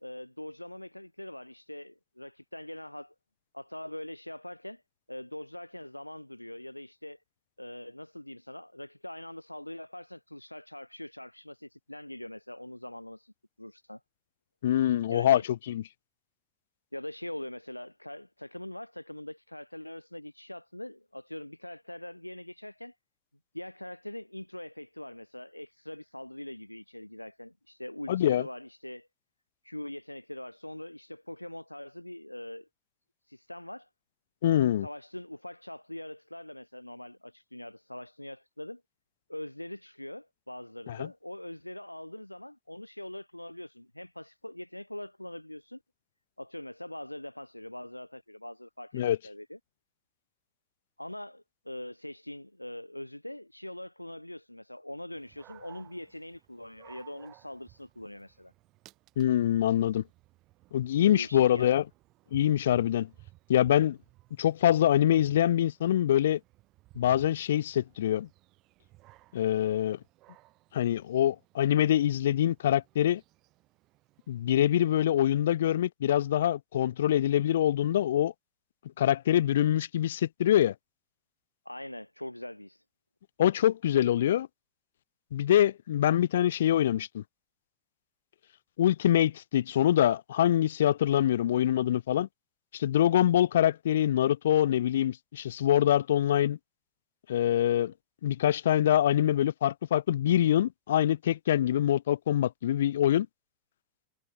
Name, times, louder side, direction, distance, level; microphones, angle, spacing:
voice 1, 0.0-3.1 3.5-4.8 5.1-7.2 7.6-13.3 13.6-14.0 15.1-15.4 16.9-22.9 23.5-29.1 29.6-32.7 33.3-33.9 34.8-38.8 39.3-45.8 46.4-49.6 51.0-58.5 61.1-61.8 81.7-82.8, left 1 dB, 85° left, 2.1 m, -42 dB
voice 2, 14.6-15.4 15.7-15.8 28.1-28.5 34.4-34.9 40.9-41.1 48.9-49.2 59.2-60.0 60.7-61.8 62.3-63.1 63.5-64.0 64.4-66.4 67.0-68.3 69.3-70.0 70.7-73.2 74.3-78.3 79.0-80.7 83.4-84.5 85.3-87.2 88.8-92.3 92.7-96.6 97.3-97.9 98.2-103.3, left 11 dB, 60° left, 0.4 m, -25 dB
Dog, 55.1-74.7, right 19 dB, 40° right, 2.6 m, -59 dB
figure-of-eight pair, 90°, 0 cm